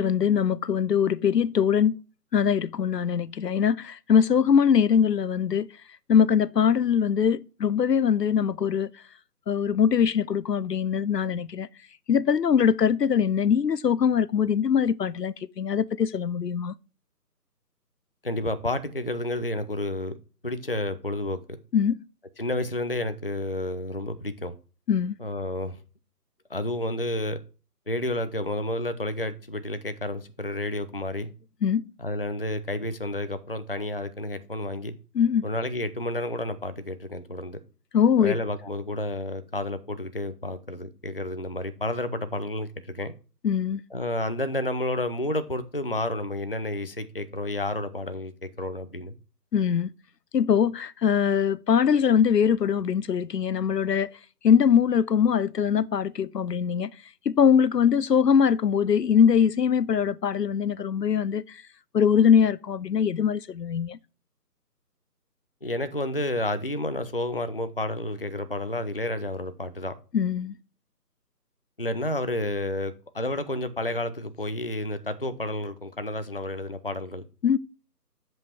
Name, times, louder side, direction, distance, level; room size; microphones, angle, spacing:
voice 1, 0.0-1.9 2.3-5.7 6.1-8.9 9.5-11.7 12.1-16.7 21.7-21.9 24.9-25.1 31.6-31.8 35.1-35.4 37.9-38.4 43.4-43.8 49.5-49.9 50.3-54.1 54.4-56.9 57.3-61.6 61.9-64.0 70.1-70.5 77.4-77.6, left 7 dB, 80° left, 0.6 m, -22 dB
voice 2, 18.2-20.2 20.4-21.6 22.4-24.5 25.2-25.8 26.5-27.4 27.9-31.3 32.0-34.9 35.4-37.6 38.2-43.1 43.9-49.1 65.6-70.0 71.8-77.2, left 1 dB, 40° left, 0.5 m, -30 dB
7.4 x 5.3 x 4.3 m
figure-of-eight pair, 150°, 48 cm